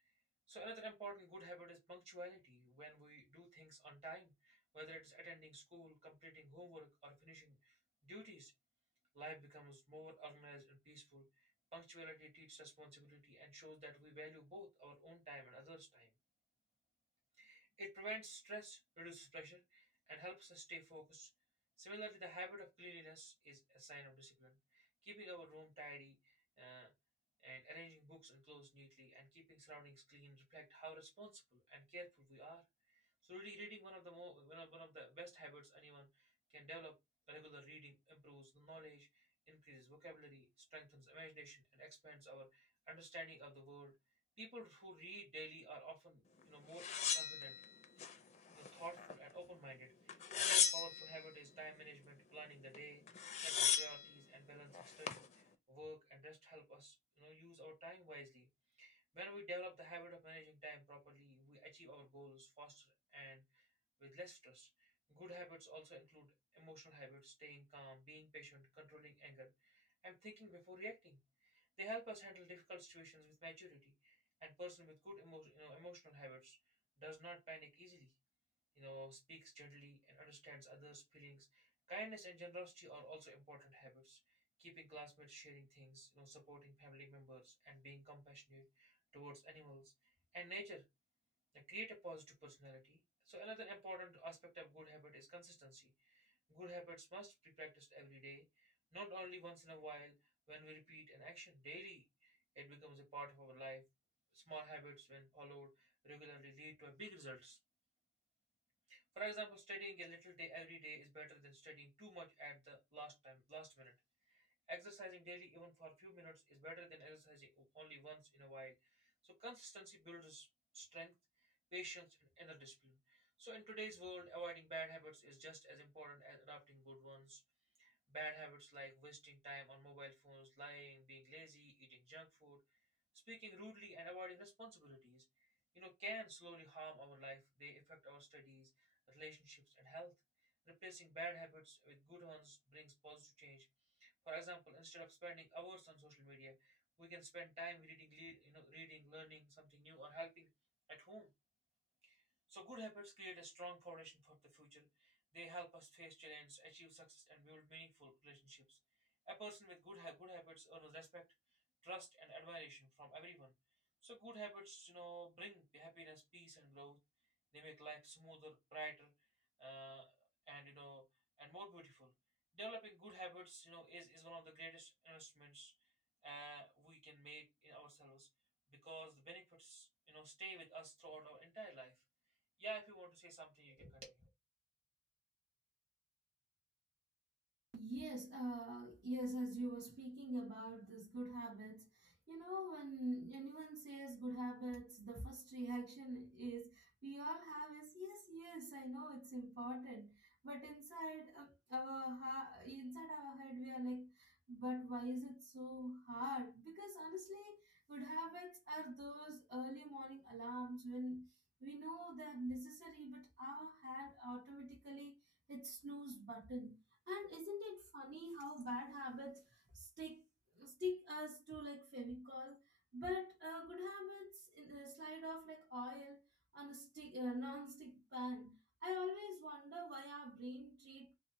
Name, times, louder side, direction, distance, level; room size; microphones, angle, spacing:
voice 1, 0.5-7.8 8.0-8.5 9.1-16.1 17.4-21.3 21.8-26.9 27.4-32.6 32.9-36.9 37.3-43.9 44.4-47.5 48.0-48.1 48.5-53.0 53.4-58.5 58.8-63.7 64.0-66.3 66.5-76.6 77.0-78.1 78.7-84.2 84.6-89.9 90.3-90.8 91.5-93.0 93.2-100.1 100.5-103.8 104.3-107.6 108.9-113.9 114.3-120.5 120.7-121.1 121.7-122.1 122.4-127.4 127.8-132.6 133.3-135.2 135.7-140.1 140.6-143.7 144.0-150.5 150.9-151.3 152.0-152.2 152.5-158.8 159.3-161.3 161.8-163.5 164.0-167.0 167.5-169.1 169.6-170.1 170.5-171.0 171.4-172.1 172.5-175.7 176.2-178.3 178.7-181.9 182.6-184.3, right 1 dB, 35° right, 1.4 m, -53 dB
sound 1, 46.8-48.1 48.6-49.4 50.1-51.2 52.7-52.8 53.1-54.1 54.7-55.2, left 8 dB, 35° left, 0.4 m, -37 dB
voice 2, 187.7-211.3 211.6-215.1 215.5-216.8 217.1-220.2 220.5-222.6 222.9-226.2 226.5-231.2, equal, 65° right, 1.1 m, -46 dB
3.0 x 2.1 x 4.0 m
head